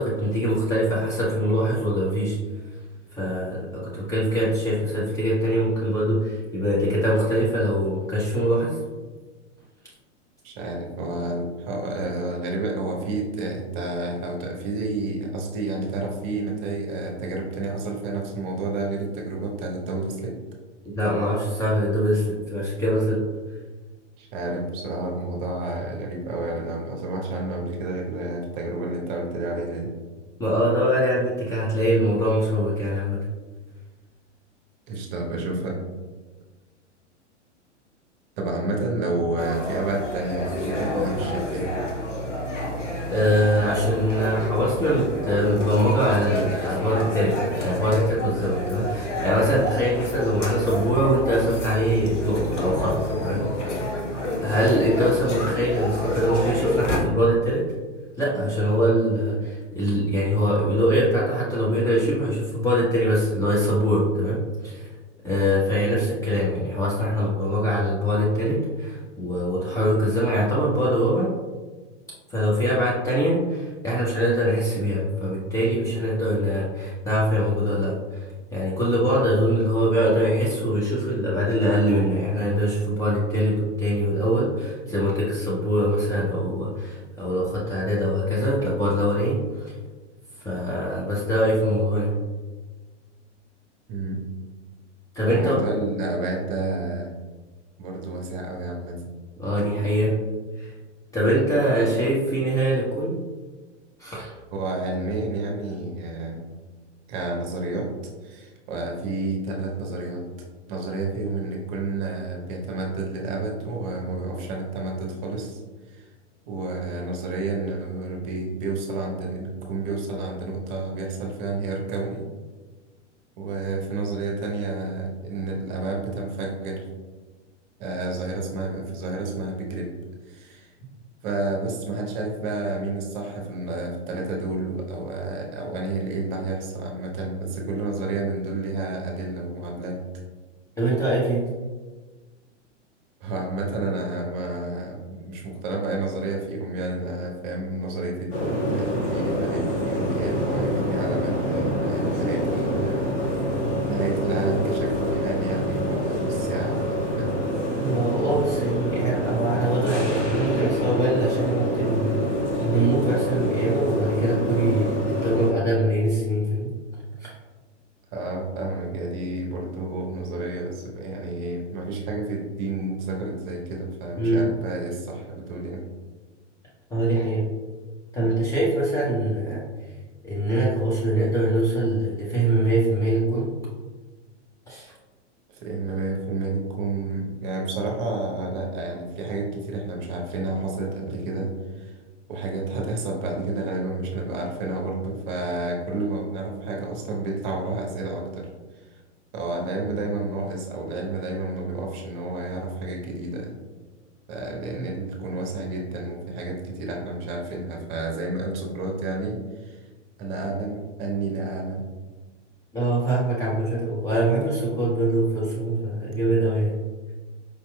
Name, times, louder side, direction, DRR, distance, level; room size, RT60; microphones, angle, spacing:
voice 1, 0.0-2.4 3.1-8.8 21.0-23.2 30.4-33.2 43.1-52.9 53.2-53.5 54.4-57.7 58.2-64.8 65.2-71.3 72.3-89.7 90.4-92.2 95.1-95.6 99.4-100.2 100.6-100.7 101.1-103.2 104.0-104.3 140.8-141.5 157.8-162.2 162.6-166.7 167.2-167.3 174.2-174.5 176.9-177.5 178.1-179.6 180.2-183.5 184.7-184.9 204.7-204.9 212.7-216.8, equal, 10° left, -6 dB, 0.5 m, -23 dB
voice 2, 10.4-20.4 24.2-29.9 34.9-35.8 38.4-41.7 93.9-94.2 95.3-97.1 97.8-99.0 104.5-106.4 107.1-107.9 108.2-110.3 110.7-115.6 115.9-116.1 116.5-122.3 123.4-126.9 127.8-129.9 130.3-130.7 131.2-140.0 143.2-153.5 153.8-157.4 168.1-175.8 185.5-191.9 192.3-198.5 199.3-203.6 204.3-209.8 210.2-211.8, right 2 dB, 40° right, 1 dB, 0.8 m, -30 dB
sound 1, 39.4-57.0, left 1 dB, 85° left, 0.8 m, -29 dB
sound 2, 148.3-165.5, equal, 60° left, 1.4 m, -26 dB
4.7 x 2.8 x 2.2 m, 1.3 s
figure-of-eight pair, 105°, 36 cm